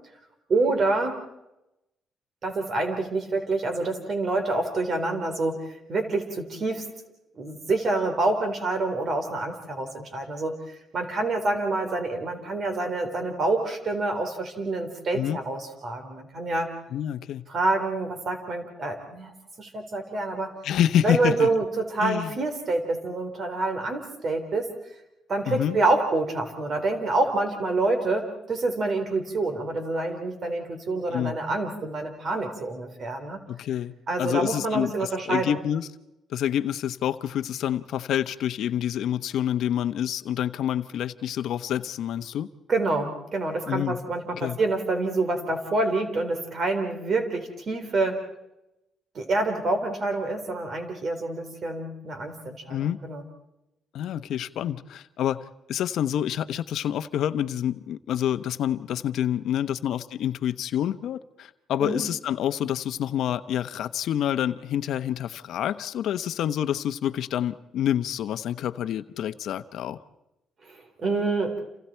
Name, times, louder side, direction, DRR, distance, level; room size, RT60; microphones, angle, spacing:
voice 1, 0.5-1.2 2.4-6.9 7.4-16.7 17.5-20.5 21.0-24.7 25.3-33.4 34.1-35.6 42.7-48.2 49.1-53.2 61.8-62.0 70.7-71.5, right 2 dB, 50° right, 6 dB, 4.1 m, -27 dB
voice 2, 16.9-17.5 20.6-21.5 22.0-22.3 25.5-25.8 31.1-31.3 33.5-35.9 36.3-42.5 43.7-44.0 44.3-44.6 52.7-53.0 53.9-70.0, left 10 dB, 75° left, 13 dB, 0.8 m, -27 dB
30.0 x 28.0 x 4.5 m, 0.92 s
cardioid pair, 90°, 0 cm